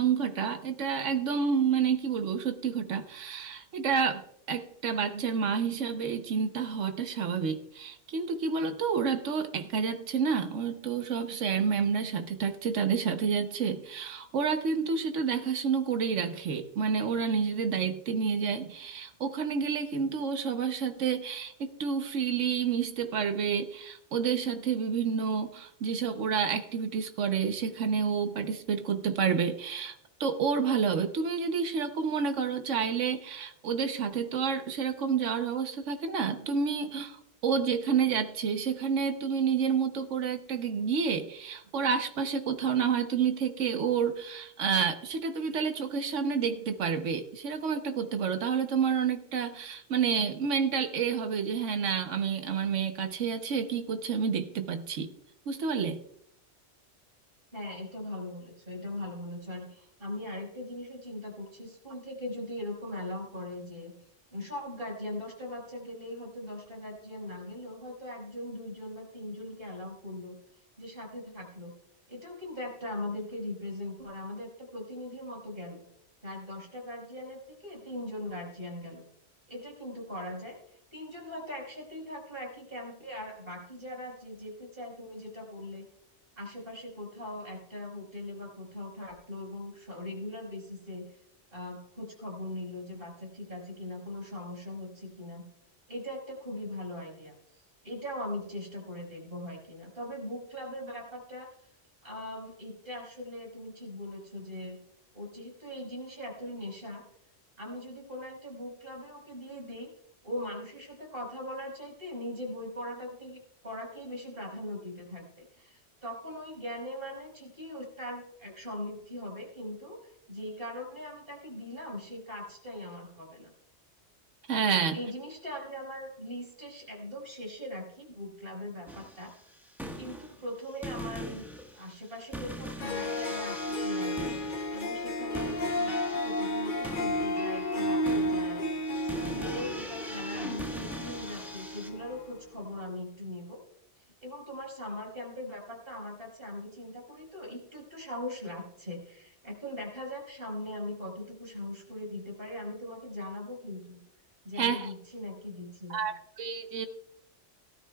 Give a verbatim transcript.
ঘটা, এটা একদম মানে কি বলবো, সত্যি ঘটা। এটা একটা বাচ্চার মা হিসাবে চিন্তা হওয়াটা স্বাভাবিক। কিন্তু কি বলতো, ওরা তো একা যাচ্ছে না, ওরা তো সব স্যার ম্যামরা সাথে থাকছে, তাদের সাথে যাচ্ছে। ওরা কিন্তু সেটা দেখাশুনো করেই রাখে, মানে ওরা নিজেদের দায়িত্বে নিয়ে যায়। ওখানে গেলে কিন্তু ও সবার সাথে একটু ফ্রিলি মিশতে পারবে। ওদের সাথে বিভিন্ন যেসব ওরা অ্যাক্টিভিটিস করে সেখানে ও পার্টিসিপেট করতে পারবে। তো ওর ভালো হবে। তুমি যদি সেরকম মনে করো, চাইলে ওদের সাথে তো আর সেরকম যাওয়ার ব্যবস্থা থাকে না, তুমি ও যেখানে যাচ্ছে সেখানে তুমি নিজের মতো করে একটা গি- গিয়ে ওর আশপাশে কোথাও না হয় তুমি থেকে ওর আহ, সেটা তুমি তাহলে চোখের সামনে দেখতে পারবে। সেরকম একটা করতে পারো, তাহলে তোমার অনেকটা মানে মেন্টাল এ হবে যে হ্যাঁ না, আমি আমার মেয়ে কাছে আছে, কি করছে আমি দেখতে পাচ্ছি। বুঝতে পারলে? হ্যাঁ, এটা ভালো বলেছো, এটা ভালো বলেছো। আর আমি আরেকটা জিনিসও চিন্তা করছি, স্কুল থেকে যদি এরকম অ্যালাউ করে যে সব গার্জিয়ান, দশটা বাচ্চা গেলেই হয়তো দশটা গার্জিয়ান না গেলেও হয়তো একজন দুইজন বা তিনজনকে অ্যালাউ করলো যে সাথে থাকলো। এটাও কিন্তু একটা আমাদেরকে রিপ্রেজেন্ট করে, আমাদের একটা প্রতিনিধির মতো গেল। তার দশটা গার্জিয়ানের থেকে তিনজন গার্জিয়ান গেল, এটা কিন্তু করা যায়। তিনজন হয়তো একসাথেই থাকলো একই ক্যাম্পে, আর বাকি যারা যে যেতে চায়, তুমি যেটা বললে আশেপাশে কোথাও একটা হোটেলে বা কোথাও থাকলো এবং রেগুলার বেসিসে খোঁজ খবর নিল যে বাচ্চা ঠিক আছে কিনা, কোনো সমস্যা হচ্ছে কিনা। এটা একটা খুবই ভালো আইডিয়া। এটাও আমি চেষ্টা করে দেখবো হয় কিনা। তবে বুক ক্লাবের ব্যাপারটা, আহ এটা আসলে তুমি ঠিক বলেছো যে ও যেহেতু এই জিনিসে এতই নেশা, আমি যদি কোনো একটা বুক ক্লাবে ওকে দিয়ে দিই, ও মানুষের সাথে কথা বলার চাইতে নিজে বই পড়াটাকে পড়াকেই বেশি প্রাধান্য দিতে থাকবে। তখন ওই জ্ঞানে মানে ঠিকই ও- তার এক সমৃদ্ধি হবে, কিন্তু যে কারণে আমি তাকে দিলাম সেই কাজটাই আমার হবে না। হ্যাঁ। এই জিনিসটা আমি আমার লিস্টে একদম শেষে রাখি, বুক ক্লাবের ব্যাপারটা। কিন্তু প্রথমে আমার আশেপাশে কোথাও থাকার জায়গা আছে কিনা, এবং সেখানে প্রতিদিন ঘুরতে যায়, পড়াতে যায়, স্কুলে বা খেলার অ্যাক্টিভিটিস আছে, সেগুলোরও খোঁজ খবর আমি একটু নেব। এবং তোমার সামার ক্যাম্পের ব্যাপারটা আমার কাছে, আমি চিন্তা করি তো একটু একটু সাহস লাগছে। এখন দেখা যাক সামনে আমি কতটুকু সাহস করে দিতে পারি। আমি তোমাকে জানাবো কিন্তু যে হ্যাঁ, আমি দিচ্ছি নাকি দিচ্ছি না। আর এই যে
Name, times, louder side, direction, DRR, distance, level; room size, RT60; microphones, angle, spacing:
voice 1, 0.0-55.1 55.5-56.0 124.5-125.0 154.6-154.9 155.9-156.9, right 6 dB, 90° right, 7 dB, 1.2 m, -29 dB
voice 2, 57.5-63.9 64.3-70.3 70.8-71.7 72.1-75.8 76.2-79.0 79.5-85.8 86.4-91.2 91.5-95.4 95.9-97.3 97.8-101.5 102.0-104.8 105.1-107.0 107.6-109.9 110.2-123.5 124.9-129.3 129.9-131.4 131.7-134.2 134.7-138.6 139.0-143.6 144.2-154.0 154.4-156.1, left 1 dB, 50° right, -2 dB, 5.5 m, -40 dB
sound 1, 128.9-129.2 129.7-130.6 130.8-141.9, equal, ahead, 1.3 m, -41 dB
Harp, 132.5-132.6 132.8-142.3, left 1 dB, 45° left, 1.0 m, -32 dB
18.0 x 12.5 x 2.3 m, 0.74 s
omnidirectional pair, 1.2 m